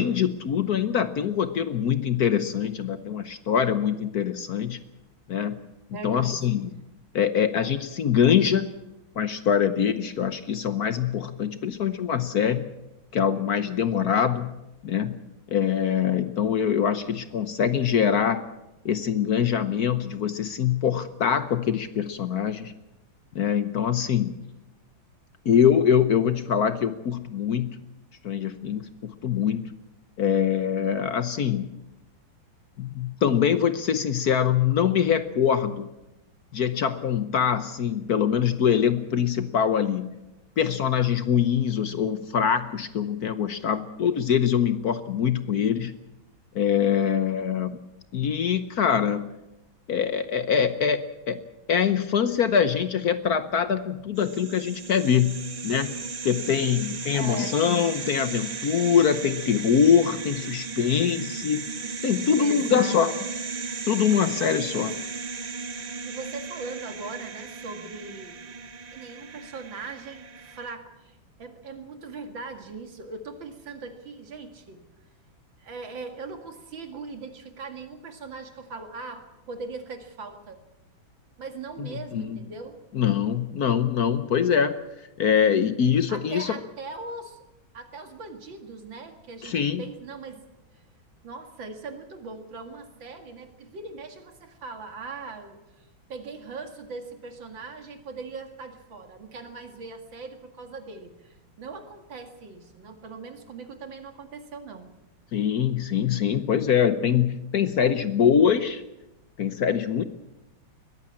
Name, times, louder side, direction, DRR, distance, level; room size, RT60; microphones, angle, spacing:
voice 1, 0.0-4.8 5.3-5.6 6.0-6.7 7.1-8.7 9.2-12.6 13.1-14.5 14.8-15.2 15.5-18.5 18.8-22.7 23.3-24.3 25.4-27.8 28.2-29.7 30.2-31.7 32.8-35.9 36.5-40.1 40.6-45.9 46.5-47.7 48.1-49.3 49.9-51.0 51.3-51.4 51.7-61.6 62.0-63.1 63.9-64.9 81.8-82.4 82.9-84.8 85.2-86.5 89.4-89.8 105.3-108.8 109.4-110.0, left 8 dB, 55° left, 11 dB, 1.2 m, -24 dB
voice 2, 5.9-6.4 6.9-7.0 57.1-57.5 62.4-63.3 64.4-64.5 64.8-65.0 66.0-68.4 68.9-74.8 75.6-80.6 81.4-82.8 86.1-87.4 87.7-90.5 90.7-90.8 91.2-95.8 96.1-104.9, right 4 dB, 70° right, 6 dB, 2.8 m, -40 dB
sound 1, 54.2-70.7, right 4 dB, 55° right, 0.4 m, -36 dB
21.0 x 15.0 x 8.6 m, 0.96 s
omnidirectional pair, 2.2 m